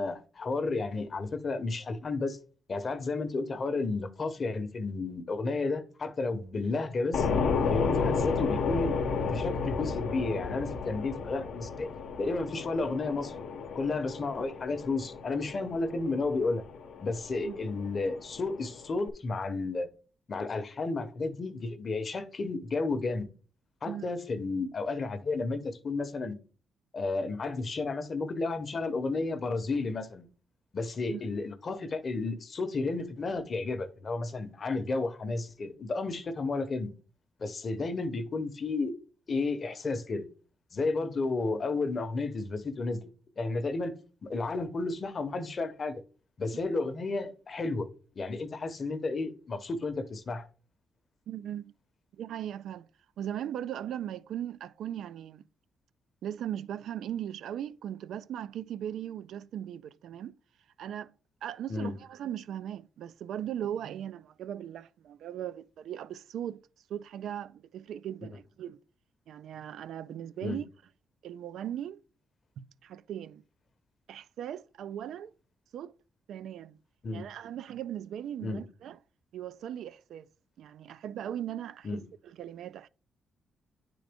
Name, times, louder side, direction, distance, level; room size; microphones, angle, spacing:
voice 1, 0.0-2.4 2.7-7.3 7.7-9.0 9.3-11.9 12.2-13.4 13.7-16.6 17.0-19.9 20.3-23.3 23.8-26.4 26.9-30.3 30.7-36.9 37.4-39.0 39.3-40.3 40.7-43.1 43.4-46.0 46.4-47.9 48.2-50.5 61.7-62.0 70.4-70.6 77.0-77.3 78.4-78.6 81.8-82.0, left 3 dB, 40° left, 0.8 m, -32 dB
sound 1, 7.1-19.1, left 5 dB, 80° left, 0.8 m, -33 dB
voice 2, 51.3-51.7 52.1-52.9 53.2-55.4 56.2-60.4 60.8-61.1 61.4-66.6 66.9-68.8 69.3-70.7 71.2-72.0 72.6-73.4 74.1-75.3 75.7-75.9 76.3-76.8 77.1-79.0 79.3-80.3 80.6-82.9, right 10 dB, 80° right, 0.3 m, -38 dB
9.7 x 3.8 x 3.5 m
cardioid pair, 110°, 0 cm